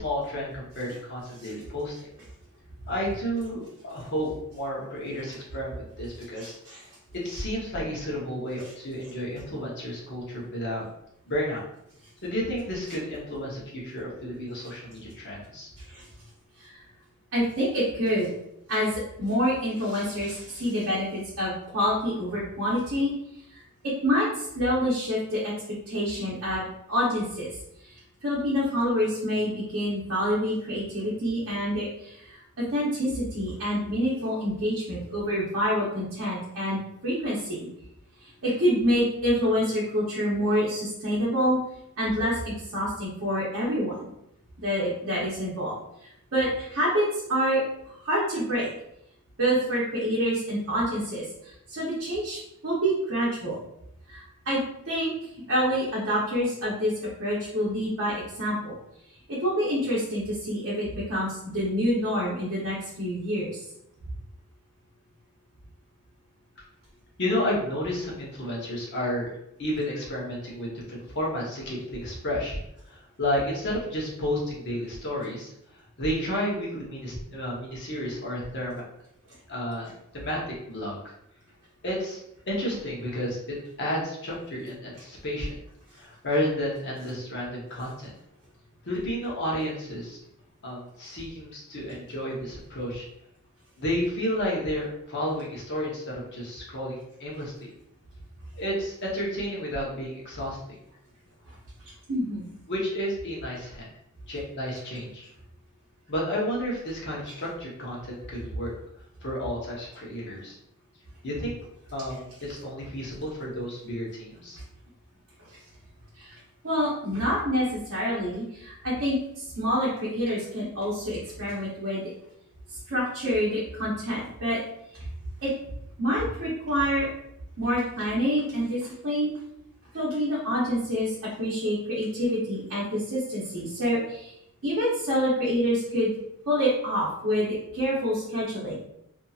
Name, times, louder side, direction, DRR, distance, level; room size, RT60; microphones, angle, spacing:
voice 1, 0.0-1.9 2.9-6.9 7.1-10.8 11.3-11.6 12.2-15.7 67.2-69.3 69.6-72.6 72.9-75.5 76.0-78.8 79.5-80.4 80.7-81.0 81.8-85.6 85.9-88.1 88.8-90.2 90.6-93.0 93.8-97.7 98.5-100.6 102.7-103.8 104.3-105.3 106.1-108.7 109.2-110.6 111.2-111.6 111.9-114.6, equal, 50° left, -4 dB, 0.9 m, -31 dB
voice 2, 6.4-6.8 15.9-16.0 16.6-16.8 17.3-18.3 18.7-23.1 23.5-25.5 25.9-27.5 28.2-32.4 32.7-37.7 38.4-41.6 42.0-43.9 44.6-45.7 46.3-48.7 49.4-53.6 54.1-54.6 54.8-58.7 59.3-63.6 102.1-102.5 116.2-116.4 116.6-119.2 119.6-122.0 122.9-124.6 124.9-125.0 125.4-125.5 126.0-127.1 127.6-129.3 129.9-134.3 134.6-136.1 136.5-138.7, equal, 60° right, -7 dB, 0.8 m, -27 dB
2.7 x 2.7 x 2.4 m, 0.77 s
head